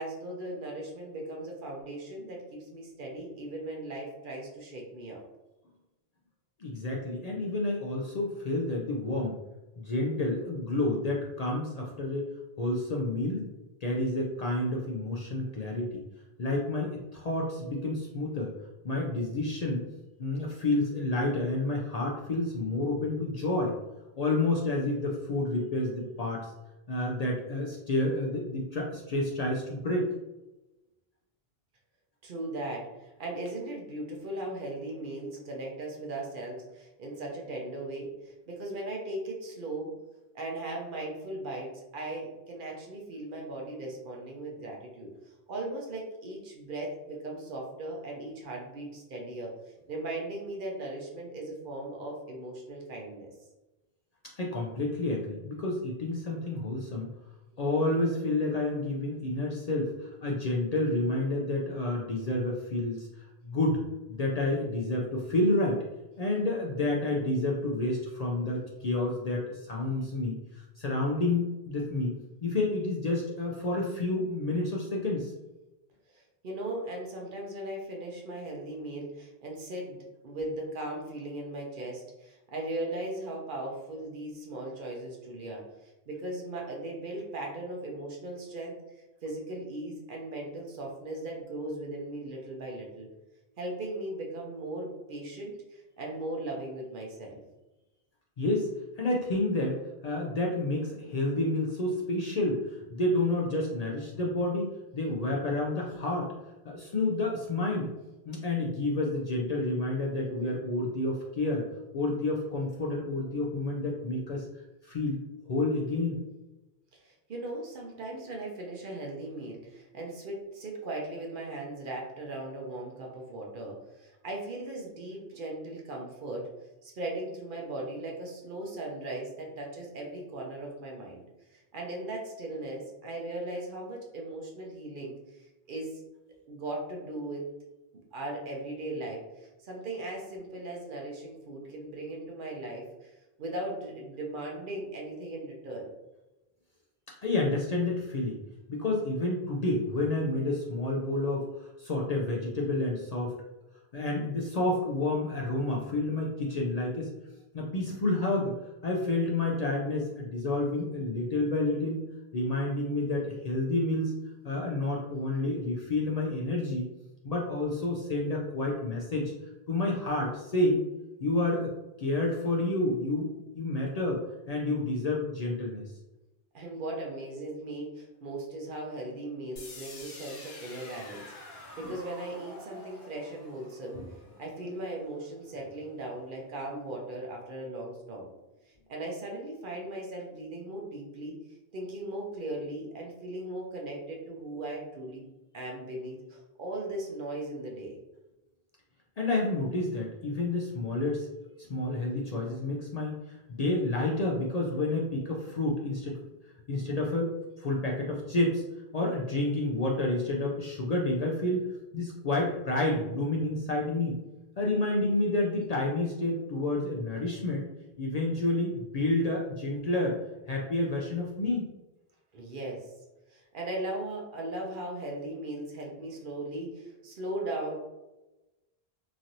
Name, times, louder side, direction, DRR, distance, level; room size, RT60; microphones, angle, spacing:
voice 1, 0.0-5.2 32.2-39.9 40.3-53.3 76.1-88.8 89.2-93.1 93.6-97.4 116.9-126.5 126.8-131.2 131.5-136.0 136.5-137.5 138.1-145.9 176.5-181.2 181.5-184.0 184.4-188.3 188.9-191.4 191.7-195.3 195.5-198.0 222.3-222.9 223.3-227.8, right 1 dB, 60° right, -1 dB, 0.8 m, -38 dB
voice 2, 6.6-9.4 9.8-12.2 12.6-13.5 13.8-16.0 16.4-18.5 18.8-19.8 20.2-23.7 24.2-26.5 26.9-30.1 54.4-57.1 57.6-63.8 64.1-65.8 66.2-72.1 72.4-75.3 98.4-98.7 99.0-106.3 106.7-107.9 108.3-111.7 111.9-114.4 114.8-115.2 115.5-116.2 147.1-148.4 148.7-153.3 153.9-157.1 157.5-162.0 162.3-164.1 164.4-166.9 167.2-169.3 169.7-170.8 171.2-171.7 172.0-173.3 173.5-174.2 174.5-175.9 181.8-181.9 183.9-184.0 199.2-201.3 201.6-206.2 206.7-208.6 208.9-211.7 211.9-214.2 214.6-217.6 218.0-220.2 220.5-221.7, left 2 dB, 55° left, -2 dB, 0.5 m, -29 dB
sound 1, 179.6-185.5, left 2 dB, 80° left, 1.0 m, -48 dB
3.0 x 2.7 x 2.6 m, 1.0 s
omnidirectional pair, 1.0 m